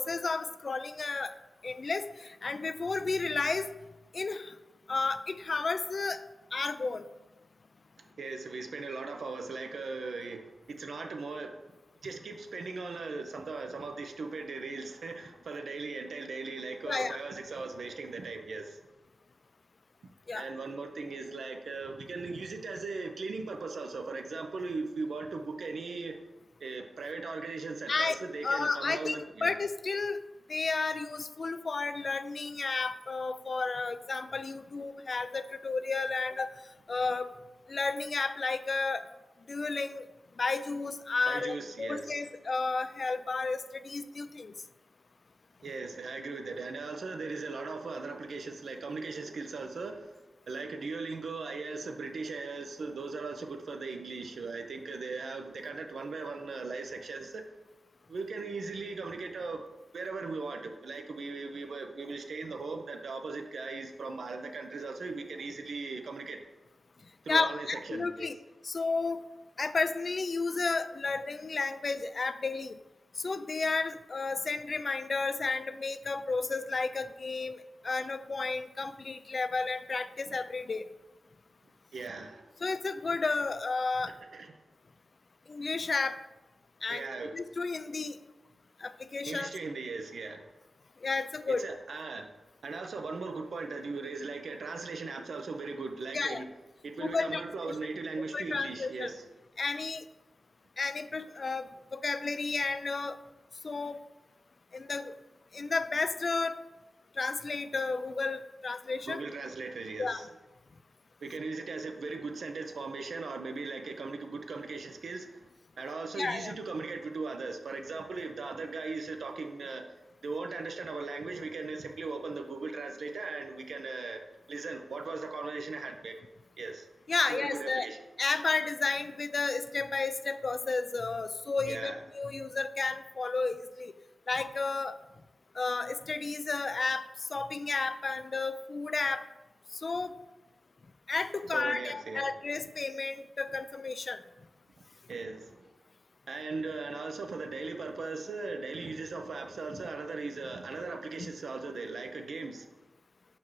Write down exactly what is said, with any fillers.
process of scrolling uh, endless, and before we realize in uh, it hours uh, are gone. Yes, we spend a lot of hours. Like uh, it's not more. Just keep spending on uh, some of some of these stupid reels for the daily, entire daily, like uh, yeah, five or six hours wasting the time. Yes. Yeah. And one more thing is like uh, we can use it as a cleaning purpose also. For example, if we want to book any uh, private organizations and I, they can uh, I think, with, but still they are useful for learning app. Uh, for uh, example, YouTube has a tutorial and uh, learning app like uh, Duolingo, Byju's, or Byju's, yes. courses uh, help our studies new things. Yes, I agree with that. And also there is a lot of other applications like communication skills also, like Duolingo, I E L T S, British I E L T S. Those are also good for the English. I think they have they conduct one by one uh, live sections. We can easily communicate uh, wherever we want. Like we, we we we will stay in the hope that the opposite guy is from other countries also. We can easily communicate through yeah, online section. Absolutely. So I personally use a learning language app daily. So they are uh, send reminders and make a process like a game, earn a point, complete level, and practice every day. Yeah. So it's a good uh, uh, English app, and it Yeah. is to Hindi English to applications. Hindi, yes, yeah. Yeah, it's a It's good. a uh, and also one more good point that you raise, like uh, translation apps are also very good. Like Yeah, uh, yeah. it will be Google convert to our Translation, native language to Google English. Translation, Yes, any any uh, vocabulary and uh, so in the in the best uh, translate uh, Google Translation. Google Translator. Yeah, Yes, we can use it as a very good sentence formation or maybe like a communi- good communication skills, and also yeah, easy yeah. to communicate with to others. For example, if the other guy is uh, talking, uh, they won't understand our language, we can uh, simply open the Google Translator and we can uh, listen what was the conversation I had made. Yes, it's Yeah, a very yes, good application. the app are designed with a step-by-step process, uh, so even Yeah, new user can follow easily. Like uh, uh, studies uh, app, shopping app, and uh, food app. So add to so cart many apps. and Yes. address payment uh, confirmation. Yes. And uh, and also for the daily purpose, uh, daily uses of apps also another is uh, another applications also there like uh, games.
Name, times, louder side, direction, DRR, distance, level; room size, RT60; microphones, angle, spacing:
voice 1, 0.0-1.3 1.6-3.7 4.1-4.5 4.9-6.2 6.5-7.0 16.9-17.2 20.3-20.4 27.9-28.2 28.4-30.2 30.5-36.5 36.9-37.3 37.7-39.0 39.5-40.1 40.4-44.5 67.3-68.4 68.6-69.2 69.6-72.8 73.2-77.6 77.8-80.9 82.6-84.1 85.5-86.2 86.8-87.1 87.3-88.2 88.8-89.5 91.0-91.7 96.1-96.4 97.0-97.7 98.3-99.1 99.6-100.1 100.8-103.2 103.6-104.0 104.7-105.1 105.5-106.6 107.2-109.2 110.0-110.2 116.2-116.5 127.1-127.9 128.2-133.9 134.3-135.0 135.6-139.2 139.7-140.1 141.1-144.2, left 3 dB, 55° left, 12 dB, 0.3 m, -32 dB
voice 2, 8.0-11.6 12.0-18.8 20.3-26.2 26.6-29.5 41.3-42.3 45.6-50.1 50.5-57.4 58.1-59.6 59.9-66.4 67.2-68.3 81.9-82.5 84.3-84.5 86.9-87.4 89.3-90.5 91.5-92.4 92.6-96.5 96.8-99.3 109.1-110.3 111.2-115.4 115.8-119.8 120.2-124.2 124.5-126.1 126.6-126.9 127.3-128.0 131.7-132.0 141.5-142.4 145.1-145.7 146.3-152.7, right 3 dB, 80° right, 5 dB, 0.7 m, -38 dB
5.7 x 4.4 x 4.8 m, 1.1 s
cardioid pair, 70°, 0 cm